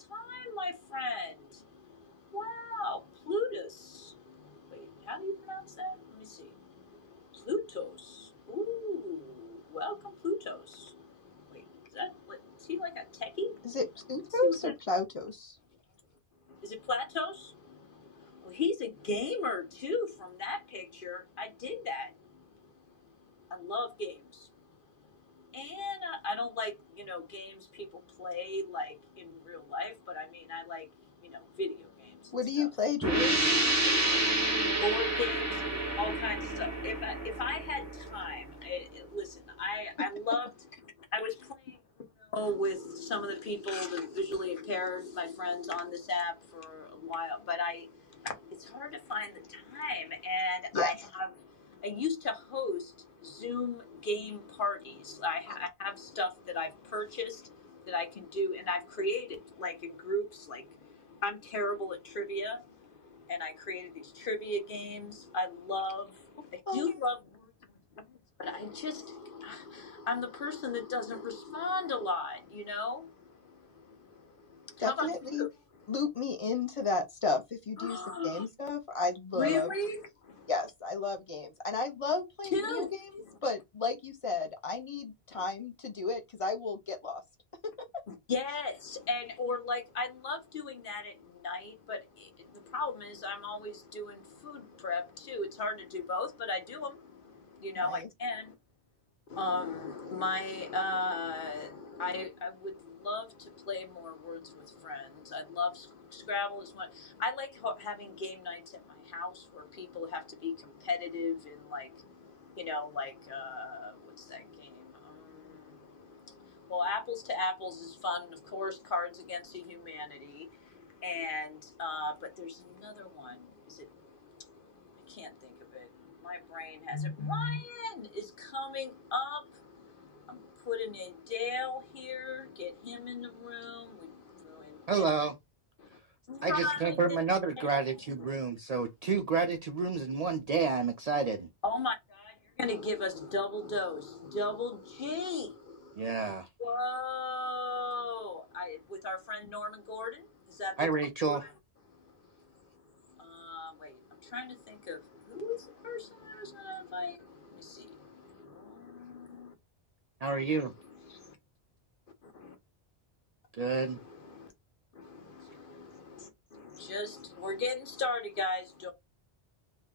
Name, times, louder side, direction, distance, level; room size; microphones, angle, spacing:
voice 1, 0.1-1.3 2.3-3.0 3.3-3.7 5.1-5.9 7.5-7.8 8.6-9.2 9.7-9.9 10.2-10.6 12.0-12.1 12.7-12.9 13.2-13.5 14.4-14.7 16.9-17.3 18.6-20.1 20.4-22.1 23.7-24.1 25.6-26.7 27.1-27.5 28.2-28.9 29.7-29.9 30.2-30.3 30.5-30.8 31.6-31.7 34.8-35.4 36.0-37.8 38.1-38.8 39.1-39.2 39.6-40.5 41.1-41.3 42.4-42.8 43.1-46.3 47.1-47.8 48.8-49.3 49.8-51.3 51.8-52.8 53.4-53.7 54.1-54.8 55.2-55.4 55.8-56.3 56.5-57.0 57.9-58.1 58.4-59.3 59.6-59.7 60.1-60.2 60.5-60.6 61.2-62.6 63.4-63.8 64.3-66.0 66.7-67.2 68.4-68.9 70.1-72.4 72.7-73.0 74.8-75.1 75.4-75.5 77.8-78.4 79.3-80.0 82.5-82.9 88.3-88.7 89.1-90.4 90.9-91.0 91.4-91.6 91.9-92.0 92.7-92.9 93.2-93.6 94.0-94.1 94.8-95.0 95.3-96.9 97.8-98.4 99.4-101.7 102.0-102.5 103.1-103.2 103.7-103.8 104.3-104.4 104.9-105.0 105.3-105.7 106.3-106.6 107.2-107.9 108.2-108.6 109.1-109.3 110.0-110.1 110.4-110.5 110.9-111.3 111.7-111.8 112.6-113.9 116.7-117.7 118.0-118.2 118.5-119.4 121.0-121.5 121.8-122.1 126.3-128.1 128.5-129.4 130.7-131.8 132.0-133.7 134.9-135.0 136.3-136.8 137.7-137.8 141.6-141.9 142.6-144.0 144.3-145.5 146.6-148.8 149.0-150.1 150.6-150.9 151.3-151.4 153.5-153.7 154.3-154.4 154.9-155.0 155.4-155.6 155.8-156.0 156.6-157.1 166.9-167.1 167.4-168.9, left 3 dB, 55° left, 0.9 m, -34 dB
voice 2, 13.6-15.6 32.3-33.5 50.7-50.9 55.5-55.6 66.7-66.9 74.8-75.5 75.9-79.7 80.5-82.9 83.4-87.2 87.6-87.9 97.8-98.1, left 4 dB, 35° left, 0.6 m, -33 dB
sound 1, 33.0-38.5, right 1 dB, 20° right, 0.6 m, -29 dB
voice 3, 134.9-135.3 136.4-141.5 146.0-146.5 150.8-151.4 160.2-160.7 163.6-164.0, right 4 dB, 60° right, 0.4 m, -30 dB
2.6 x 2.2 x 3.5 m
omnidirectional pair, 1.1 m